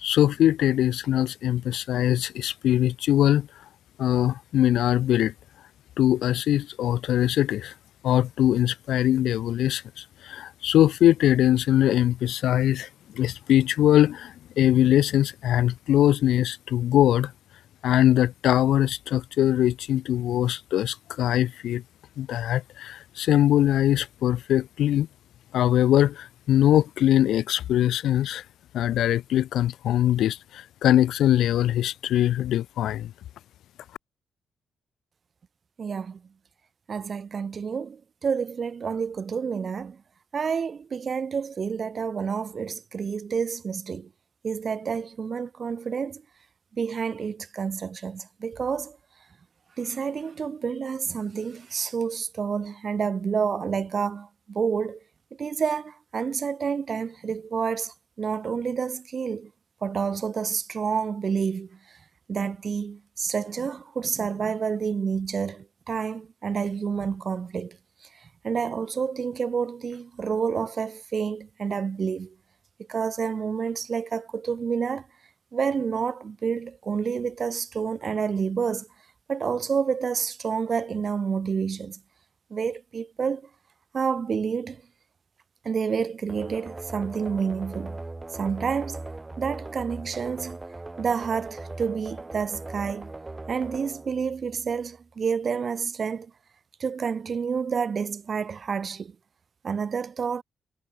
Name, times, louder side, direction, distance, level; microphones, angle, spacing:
voice 1, 0.0-3.5 4.0-5.3 6.0-7.7 8.0-12.9 13.1-17.3 17.8-21.8 22.2-25.1 25.5-28.4 28.7-33.1, left 12 dB, 85° left, 0.9 m, -22 dB
voice 2, 35.8-36.2 36.9-40.0 40.3-44.1 44.4-46.2 46.8-49.0 49.8-55.0 55.4-59.5 59.8-62.0 62.3-72.3 72.9-75.1 75.5-78.9 79.3-82.0 82.5-83.5 83.9-84.8 85.6-88.0 88.3-89.0 89.4-90.6 91.0-93.1 93.5-96.3 96.8-99.1 99.6-100.4, right 6 dB, 45° right, 4.9 m, -29 dB
sound 1, 86.3-95.0, right 2 dB, 15° right, 2.7 m, -39 dB
cardioid pair, 105°, 0 cm